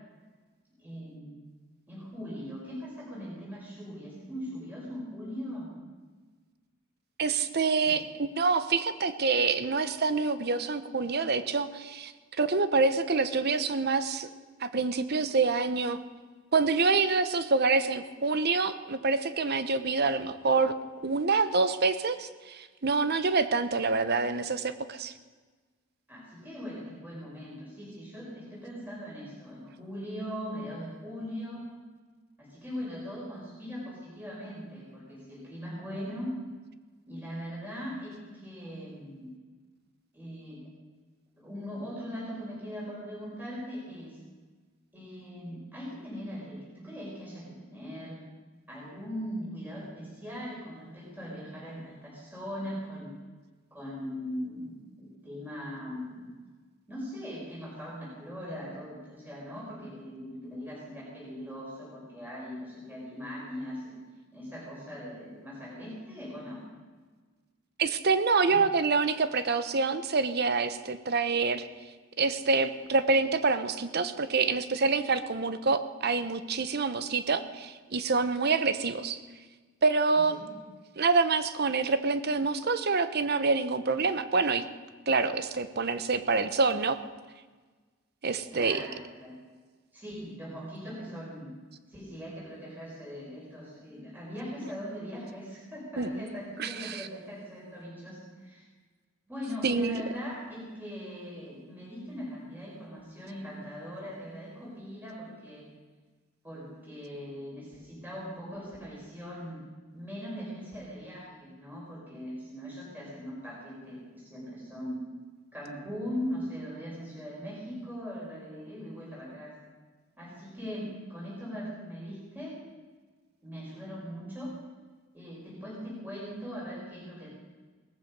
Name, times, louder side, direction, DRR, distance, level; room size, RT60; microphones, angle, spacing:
voice 1, 0.8-1.3 1.9-5.7 7.8-7.9 26.1-31.6 32.4-36.3 37.1-39.3 40.1-40.6 41.4-44.2 44.9-48.2 48.7-53.1 53.7-56.3 56.9-64.0 64.3-66.6 68.4-68.6 80.1-80.5 88.5-89.4 89.9-91.5 91.9-98.6 99.3-105.7 106.4-109.6 109.9-115.0 115.5-119.6 120.2-122.6 123.4-124.5 125.1-127.3, equal, 10° right, -6 dB, 5.8 m, -40 dB
voice 2, 7.2-12.1 12.4-14.3 14.6-16.0 16.5-20.7 21.0-25.1 67.8-71.7 72.2-79.2 79.8-80.4 81.0-84.7 85.1-87.0 88.2-88.8 96.0-96.2 96.6-97.1 99.6-100.0, right 4 dB, 50° right, 12 dB, 0.9 m, -26 dB
18.5 x 14.5 x 5.4 m, 1.4 s
head